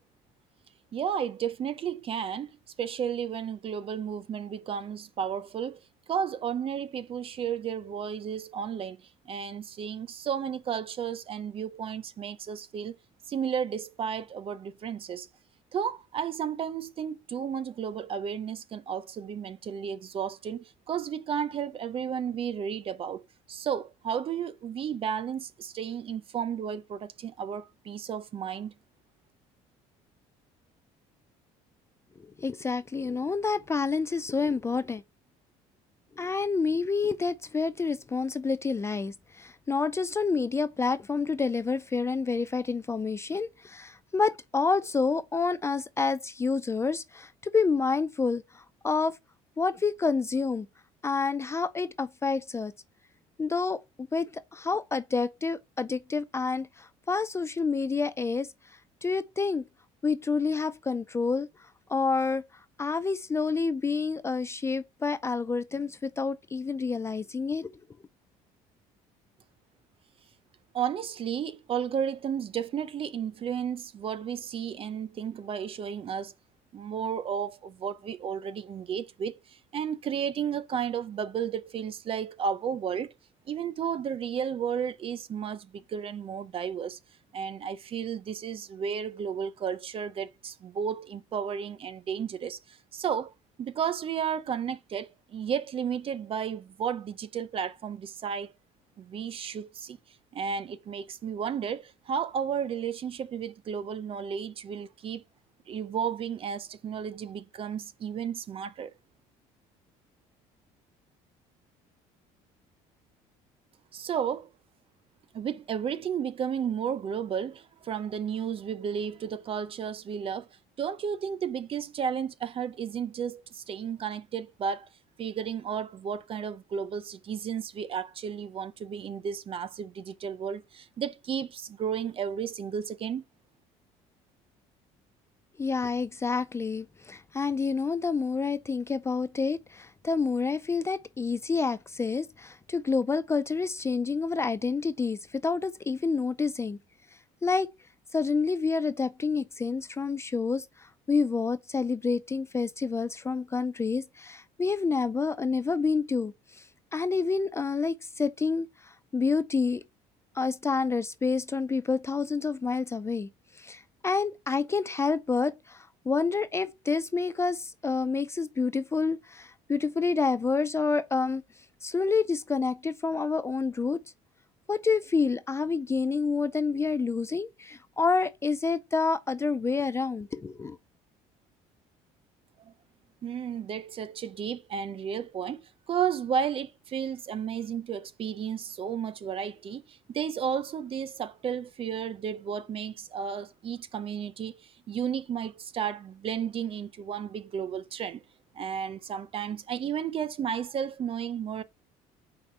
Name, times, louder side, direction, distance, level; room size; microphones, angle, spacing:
voice 1, 0.9-5.8 6.1-13.0 13.3-15.3 15.7-23.2 23.5-28.7 70.7-76.3 76.7-83.1 83.5-87.0 87.3-93.3 93.6-98.5 99.0-100.0 100.3-105.2 105.7-108.9 113.9-114.5 115.3-120.5 120.8-124.9 125.2-133.2 182.6-182.7 183.2-198.2 198.5-201.6, right 8 dB, 40° right, 0.7 m, -33 dB
voice 2, 32.4-35.0 36.2-49.2 49.6-50.7 51.0-52.7 53.4-58.5 59.0-59.6 60.0-61.5 61.9-62.4 62.8-67.7 135.6-146.8 147.4-147.7 148.1-156.7 156.9-159.8 160.4-163.3 163.5-171.4 171.8-174.0 174.7-180.8, left 4 dB, 20° left, 0.4 m, -28 dB
5.2 x 4.3 x 5.6 m
cardioid pair, 110°, 14 cm